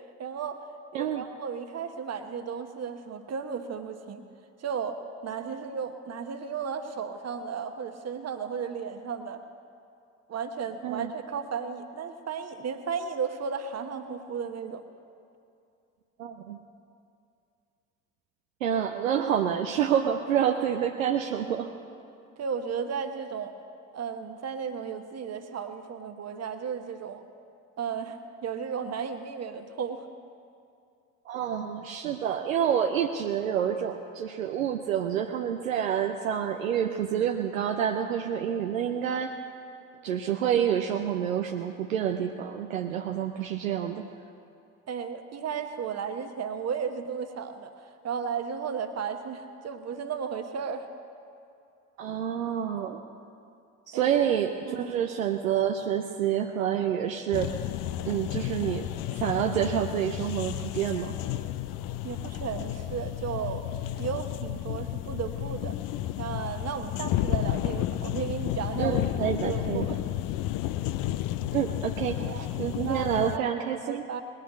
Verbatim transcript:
然后，然后我一开始买这些东西的时候根本分不清，就哪些是用哪些是用到手上的，或者身上的，或者脸上的。完全完全靠翻译，但是翻译连翻译都说的含含糊糊的那种。嗯，天啊，那好难受啊！不知道自己在干什么。对，我觉得在这种，嗯，在那种有自己的小语种的国家，就是这种，嗯，有这种难以避免的痛。哦，是的，因为我一直有一种就是误解，我觉得他们既然像英语普及率很高，大家都会说英语，那应该只只会英语生活，没有什么不便的地方，感觉好像不是这样的。哎，一开始我来之前我也是这么想的，然后来之后才发现就不是那么回事儿。哦，所以你就是选择学习荷兰语是，嗯，就是你想要减少自己生活的不便吗？也不全是，就也有挺多是不得不的。那那我们下次再聊这个，我可以给你讲讲我可以的，可以的。嗯，OK，那今天聊得非常开心。拜拜。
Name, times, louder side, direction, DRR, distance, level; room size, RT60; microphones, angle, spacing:
voice 1, 0.2-4.2 4.6-9.4 10.3-14.8 22.4-23.5 23.9-27.2 27.8-30.1 44.9-50.9 53.9-54.1 54.6-54.9 62.0-63.6 64.0-65.8 66.2-70.0 72.2-72.5 72.8-73.4 73.7-74.2, right 6 dB, 40° right, 8 dB, 1.2 m, -34 dB
voice 2, 16.2-16.6 18.6-21.7 31.3-39.3 40.0-44.0 52.0-53.0 53.9-57.5 58.1-58.9 59.2-61.1 68.8-69.9 71.5-72.2 72.6-74.0, right 9 dB, 80° right, 4 dB, 0.6 m, -28 dB
sound 1, 57.3-73.4, left 13 dB, 55° left, 0.6 m, -32 dB
19.5 x 6.6 x 8.3 m, 2.4 s
figure-of-eight pair, 50°, 39 cm